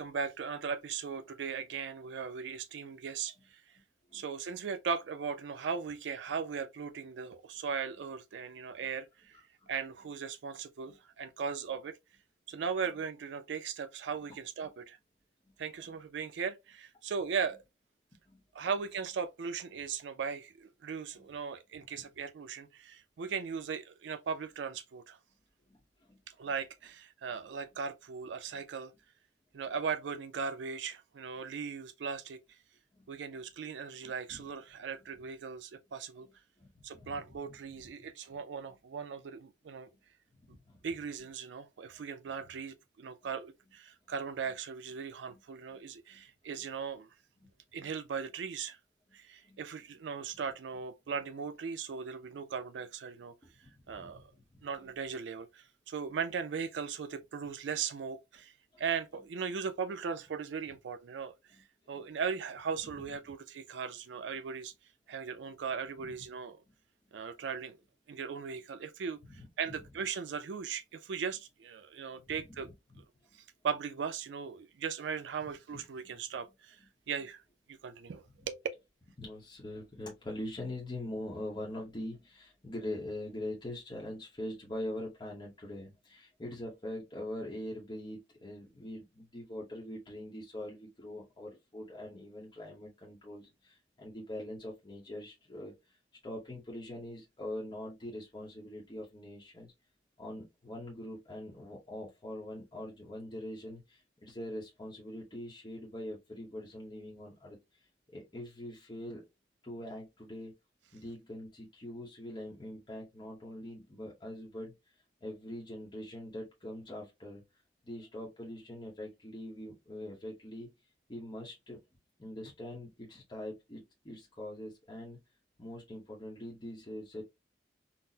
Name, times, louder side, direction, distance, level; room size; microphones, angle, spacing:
voice 1, 0.0-3.6 4.1-9.4 9.7-12.0 12.5-15.0 15.6-17.6 18.5-25.2 26.3-28.9 29.5-32.4 33.1-36.3 36.8-39.9 40.8-47.1 47.7-48.8 49.1-53.3 53.9-54.3 54.6-58.5 58.8-61.4 61.9-64.7 65.1-66.6 67.1-67.8 68.1-72.7 73.3-76.8 77.1-77.4 77.7-78.6, right 6 dB, 75° right, 0.4 m, -38 dB
voice 2, 25.7-26.2 33.0-33.1 34.0-34.5 36.6-37.3 40.4-40.8 45.3-45.4 46.1-46.2 47.8-47.9 49.4-49.6 53.9-54.2 54.5-54.6 58.7-58.8 66.0-66.1 69.3-69.5 72.1-72.6 75.7-75.8 79.2-96.0 96.2-99.7 100.2-109.3 109.6-110.5 110.9-114.7 115.2-117.4 117.8-120.7 121.1-121.8 122.2-125.2 125.6-127.2, left 1 dB, 25° left, 0.7 m, -43 dB
3.9 x 2.0 x 2.6 m
head